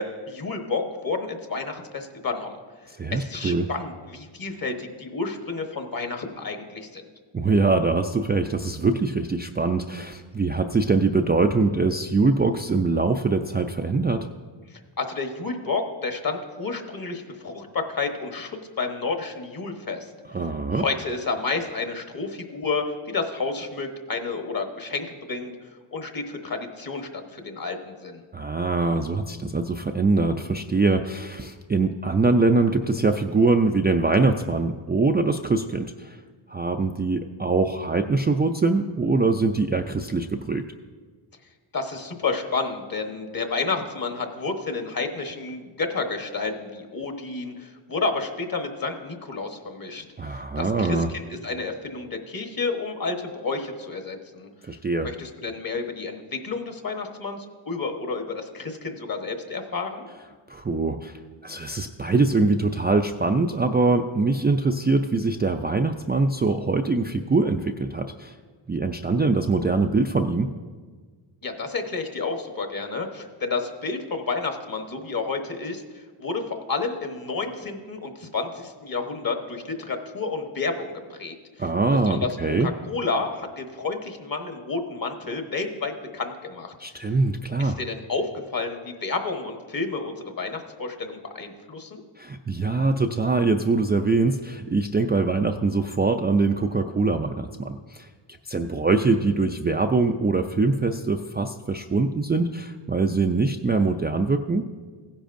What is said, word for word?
Julbock wurden ins Weihnachtsfest übernommen. Sehr Es ist cool. spannend, wie vielfältig die Ursprünge von Weihnachten eigentlich sind. Oh ja, da hast du recht. Das ist wirklich richtig spannend. Wie hat sich denn die Bedeutung des Julbocks im Laufe der Zeit verändert? Also der Julbock, der stand ursprünglich für Fruchtbarkeit und Schutz beim nordischen Julfest. Aha. Heute ist er meist eine Strohfigur, die das Haus schmückt, eine oder Geschenke bringt und steht für Tradition statt für den alten Sinn. Ah, so hat sich das also verändert. Verstehe. In anderen Ländern gibt es ja Figuren wie den Weihnachtsmann oder das Christkind. Haben die auch heidnische Wurzeln oder sind die eher christlich geprägt? Das ist super spannend, denn der Weihnachtsmann hat Wurzeln in heidnischen Göttergestalten wie Odin, wurde aber später mit Sankt Nikolaus vermischt. Das Aha, Christkind ist eine Erfindung der Kirche, um alte Bräuche zu ersetzen. verstehe. Möchtest du denn mehr über die Entwicklung des Weihnachtsmanns über, oder über das Christkind sogar selbst erfahren? Puh, also es ist beides irgendwie total spannend, aber mich interessiert, wie sich der Weihnachtsmann zur heutigen Figur entwickelt hat. Wie entstand denn das moderne Bild von ihm? Ja, das erkläre ich dir auch super gerne, denn das Bild vom Weihnachtsmann, so wie er heute ist, wurde vor allem im neunzehnten und zwanzigsten Jahrhundert durch Literatur und Werbung geprägt. Ah, Besonders okay. Coca-Cola hat den freundlichen Mann im roten Mantel weltweit bekannt gemacht. Stimmt, Ist dir klar. denn aufgefallen, wie Werbung und Filme unsere Weihnachtsvorstellung beeinflussen? Ja, total. Jetzt, wo du es erwähnst, ich denke bei Weihnachten sofort an den Coca-Cola-Weihnachtsmann. Gibt es denn Bräuche, die durch Werbung oder Filmfeste fast verschwunden sind, weil sie nicht mehr modern wirken?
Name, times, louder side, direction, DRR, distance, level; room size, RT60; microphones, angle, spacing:
voice 1, 0.0-2.6 2.8-7.0 14.7-20.1 20.7-25.5 25.9-28.2 41.7-50.0 50.6-54.5 55.0-60.1 71.4-81.3 82.0-86.7 87.6-92.0, left 4 dB, 45° left, 4 dB, 1.2 m, -30 dB
voice 2, 3.0-3.7 7.3-14.3 20.3-20.8 28.3-36.2 36.5-40.6 50.2-51.1 54.6-55.1 60.5-68.3 68.7-70.5 81.6-82.7 86.8-87.8 92.2-98.1 98.5-104.6, right 3 dB, 20° right, 4 dB, 0.3 m, -23 dB
16.0 x 10.0 x 2.6 m, 1.5 s
wide cardioid pair, 80°, 50 cm